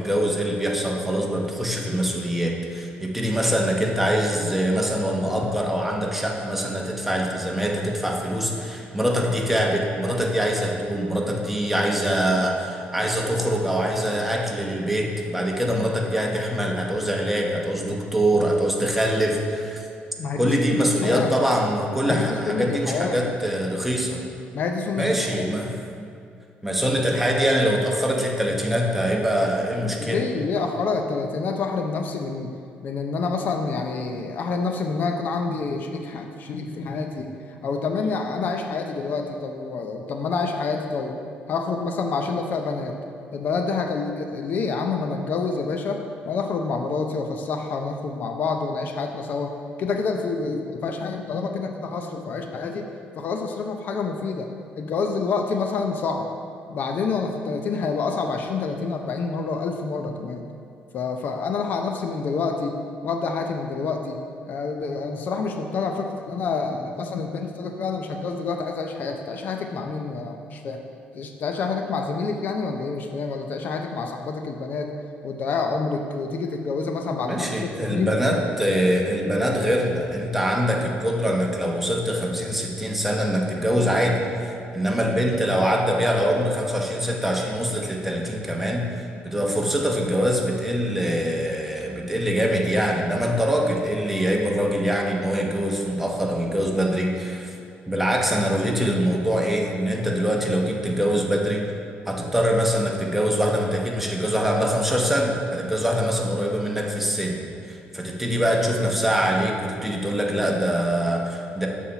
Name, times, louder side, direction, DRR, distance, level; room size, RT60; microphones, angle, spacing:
voice 1, 0.0-19.8 20.4-24.2 25.0-25.7 26.6-30.2 77.2-97.5 97.9-101.6 102.1-107.4 107.6-111.7, equal, 5° right, -1 dB, 0.9 m, -24 dB
voice 2, 20.2-21.3 22.0-23.2 24.5-25.5 30.0-32.5 32.8-41.1 41.5-42.9 43.3-49.5 49.8-52.9 53.2-54.5 54.8-56.3 56.7-60.4 60.9-62.7 63.0-64.2 64.5-70.8 71.1-74.9 75.2-78.1, left 4 dB, 55° left, 4 dB, 0.5 m, -27 dB
7.2 x 4.2 x 5.7 m, 2.4 s
cardioid pair, 120°, 4 cm